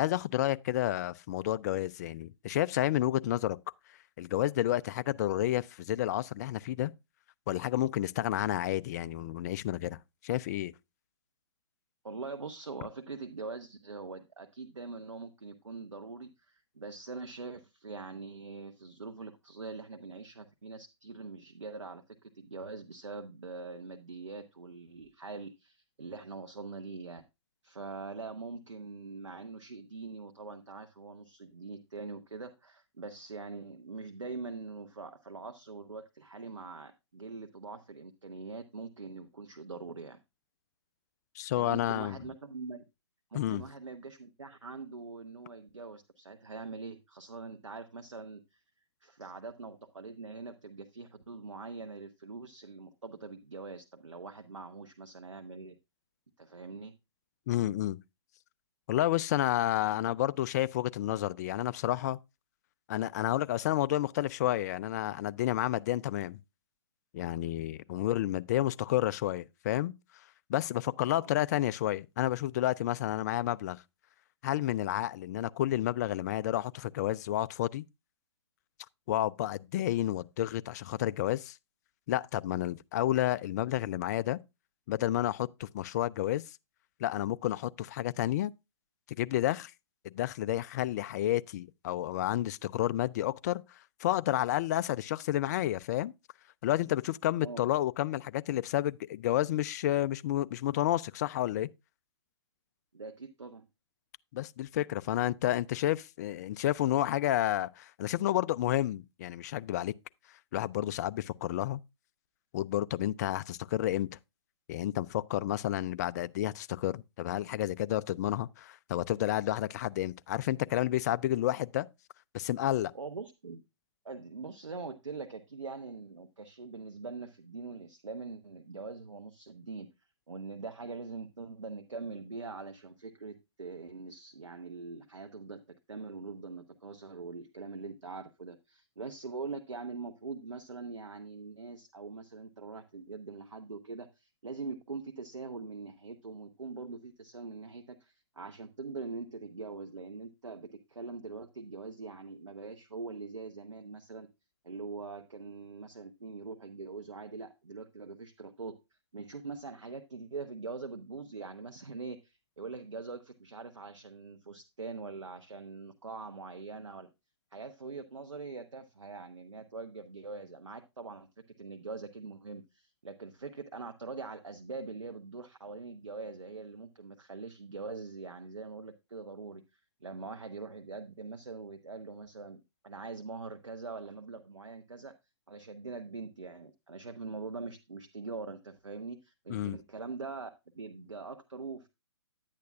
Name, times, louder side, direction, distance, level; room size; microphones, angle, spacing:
voice 1, 0.0-3.6 4.2-6.9 7.5-10.0 10.2-10.7 41.4-42.2 43.3-43.6 57.5-58.0 58.9-62.2 62.9-66.4 67.1-69.9 70.5-73.8 74.4-77.8 79.1-81.5 82.1-84.4 84.9-86.4 87.0-88.5 89.2-89.7 90.0-93.6 94.0-96.1 96.6-101.7 104.3-109.9 110.5-111.8 112.5-114.1 114.7-121.9 122.3-122.9 189.5-189.8, left 13 dB, 35° left, 0.4 m, -30 dB
voice 2, 12.0-27.2 27.6-40.2 41.5-42.8 43.3-48.6 49.0-55.8 56.4-56.9 67.9-68.1 71.1-71.3 97.4-97.6 102.9-103.6 122.9-123.6 124.0-129.9 130.3-154.3 154.6-158.8 159.1-167.1 167.5-171.3 171.6-185.1 185.5-190.5 190.7-191.9, right 4 dB, 90° right, 0.8 m, -43 dB
10.5 x 8.4 x 2.4 m
figure-of-eight pair, 130°, 15 cm